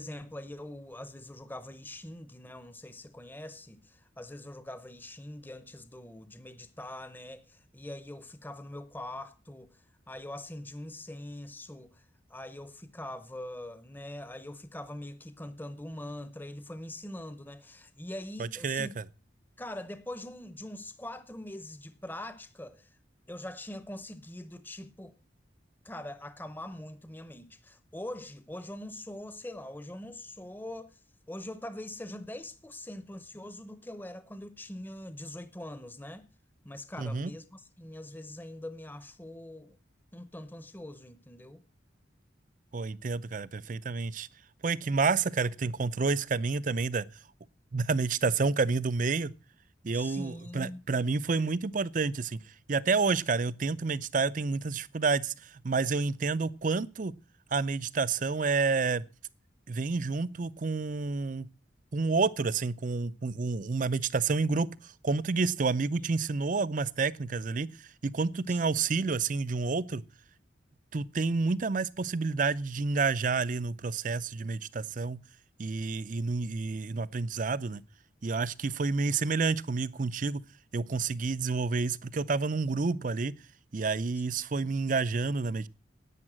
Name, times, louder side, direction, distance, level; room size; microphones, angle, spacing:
voice 1, 0.0-12.0 12.3-18.9 19.6-22.9 23.3-25.2 25.8-31.0 31.3-36.3 36.6-39.8 40.1-41.6 49.9-50.8 68.5-68.6, left 1 dB, 10° left, 0.8 m, -43 dB
voice 2, 18.6-19.0 37.0-37.3 42.7-44.3 44.6-47.1 47.7-49.3 49.8-52.4 52.7-57.1 57.5-59.0 59.7-61.5 61.9-67.7 68.0-70.0 70.9-75.2 75.6-77.8 78.2-80.4 80.7-83.3 83.7-85.7, right 4 dB, 45° right, 0.5 m, -29 dB
11.0 x 8.7 x 7.4 m
head